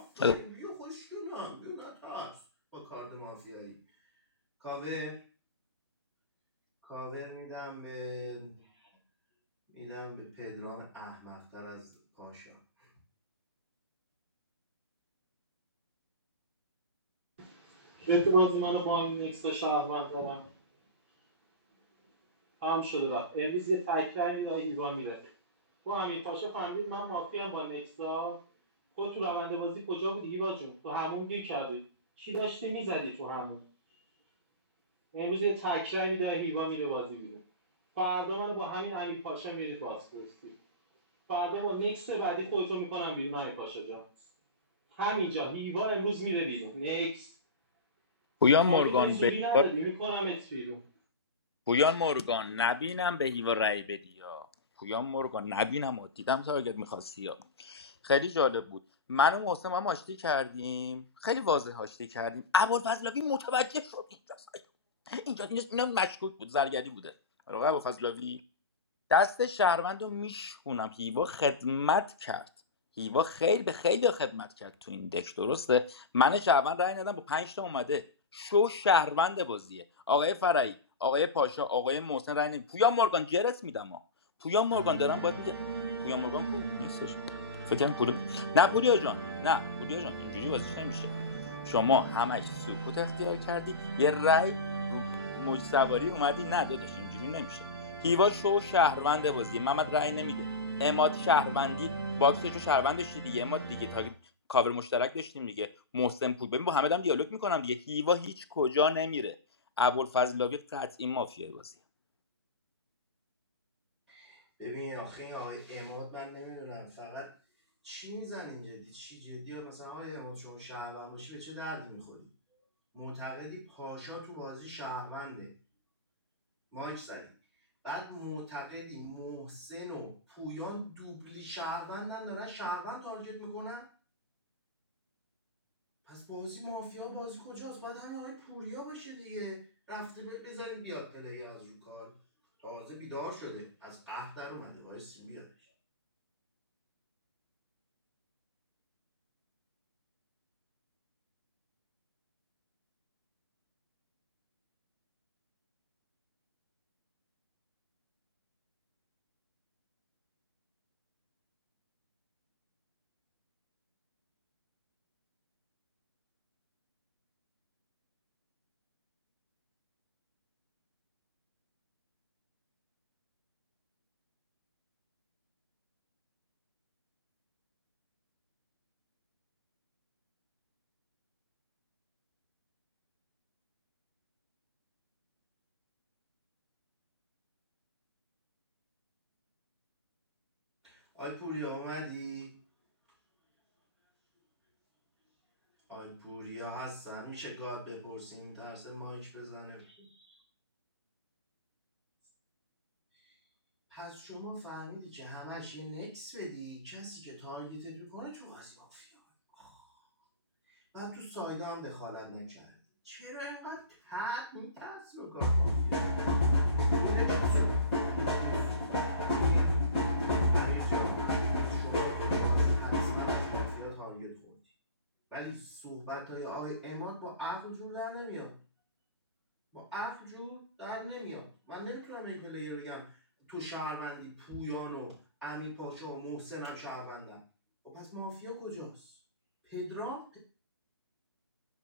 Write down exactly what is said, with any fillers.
خیلی خوشگلم، بیا نترس با کارت مافیایی. کاور کاور میدم به میدم به پدرام احمق‌تر از پاشا. که تو بازی منو با این نکستا شهروند دارم هم شده رفت. امروز یه تکرار میده آقای ایوان میره. تو امیر پاشا فهمید من مافیا با نکستا. خود تو روند بازی کجا بودی هیوا جون؟ تو همون گیر کردی. چی داشتی میزدی تو همون؟ امروز یه تکرار میده هیوا میره بازی بیرون. فردا منو با همین امیر پاشا میرید بازپرسی. فردا با نکست بعدی خودتو میکنم بیرون امیر پاشا جان. همینجا هیوا امروز میره بیرون. نکست. پویان مورگان به میکنمت بیرون. پویان مورگان نبینم به هیوا رای بدی یا پویان مورگان نبینم و دیدم تارگت میخواستی یا. خیلی جالب بود. من و محسن هم آشتی کردیم، خیلی واضح آشتی کردیم. ابوالفضلاوی متوجه شد اینجا اینجا اینا مشکوک بود، زرگری بوده. آقا ابوالفضلاوی دست شهروندو میشونم. هیوا خدمت کرد، هیوا خیلی به خیلی خدمت کرد تو این دک، درسته؟ من شهروند رای ندادم، با پنج تا اومده. شو شهروند بازیه. آقای فرعی، آقای پاشا، آقای محسن رای ندادن. پویان مورگان جرت میدم ها. پویان مورگان دارم باید میگه. پویان مورگان کو نیستش. فکر کنم پول نه پولیا جان، نه پولیا جان اینجوری بازیش نمیشه. شما همش سکوت اختیار کردی، یه رای موج سواری اومدی. نه داداش اینجوری نمیشه. هیوا شو شهروند بازی. محمد رای نمیده. اماد شهروندی باکسشو شهروند داشتی دیگه. اماد دیگه تا کاور مشترک داشتیم دیگه. محسن پول ببین با همه دارم دیالوگ میکنم دیگه. هیوا هیچ کجا نمیره. ابوالفضلاوی قطعی مافیای بازی. ببین آخه آقای اماد من نمیدونم فقط چی میزنین جدی، چی جدی مثلا آقای اماد شما شهروند باشی به چه دردی میخوری؟ معتقدی پاشا تو بازی شهرونده، مایک زدی. بعد معتقدی محسن و پویان دوبلی شهروندن، دارن شهروند تارگت میکنن. پس بازی مافیا بازی کجاست؟ باید همین آقای پوریا باشه دیگه. رفته بذاریم بیاد پلی از رو کار، تازه بیدار شده، از قهر در اومده، وایسیم بیادش. آی پوریا اومدی؟ آی پوریا هستن؟ میشه گاد بپرسیم درس مایک بزنه. پس شما فهمیدی که همش یه نکس بدی، کسی که تارگتت میکنه تو بازی مافیا. بعد تو سایده هم دخالت نکردی. چرا اینقدر ترد میترس رو کار مافیا؟ تارگت خوردی ولی صحبت های آقای اماد با عقل جور در نمیاد، با عقل جور در نمیاد. من نمیتونم این پلیر بگم تو شهروندی پویان و امیر پاشا و محسن هم شهروندن. و پس مافیا کجاست؟ پدرام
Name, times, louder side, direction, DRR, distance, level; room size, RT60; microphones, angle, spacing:
voice 1, 0.0-2.4 2.7-3.8 4.6-5.2 6.8-8.9 9.7-12.9 114.1-117.3 117.8-122.6 122.9-125.5 126.7-127.3 127.8-133.9 136.1-142.1 142.6-145.5 190.8-192.5 195.9-199.8 203.9-209.2 209.5-210.0 210.7-212.8 213.0-216.1 217.0-218.8 219.3-219.8 220.2-221.3 221.7-224.6 225.3-228.5 229.7-233.2 233.5-235.1 235.4-237.4 237.8-239.2 239.6-240.4, equal, ahead, -15 dB, 2.7 m, -41 dB
voice 2, 17.4-20.5 22.6-25.2 25.9-28.4 29.0-31.8 32.2-33.6 35.1-37.4 38.0-40.5 41.3-44.0 45.0-47.3 48.7-50.8, right 2 dB, 25° right, -6 dB, 1.7 m, -32 dB
voice 3, 48.4-49.6 51.7-54.4 54.8-58.8 59.1-64.0 65.1-67.1 67.5-68.4 69.1-72.4 73.0-78.0 78.3-80.7 81.0-84.0 84.4-85.6 86.0-87.2 87.7-91.1 91.7-94.6 94.9-95.1 95.4-97.6 98.0-100.5 100.8-101.9 102.2-104.1 104.5-105.7 105.9-109.3 109.8-111.7, left 5 dB, 65° left, 14 dB, 0.5 m, -29 dB
sound 1, 84.7-104.1, right 3 dB, 55° right, 2.4 m, -38 dB
sound 2, 215.4-223.8, left 1 dB, 25° left, 2.6 m, -28 dB
5.2 x 4.7 x 4.5 m, 0.36 s
figure-of-eight pair, 155°, 14 cm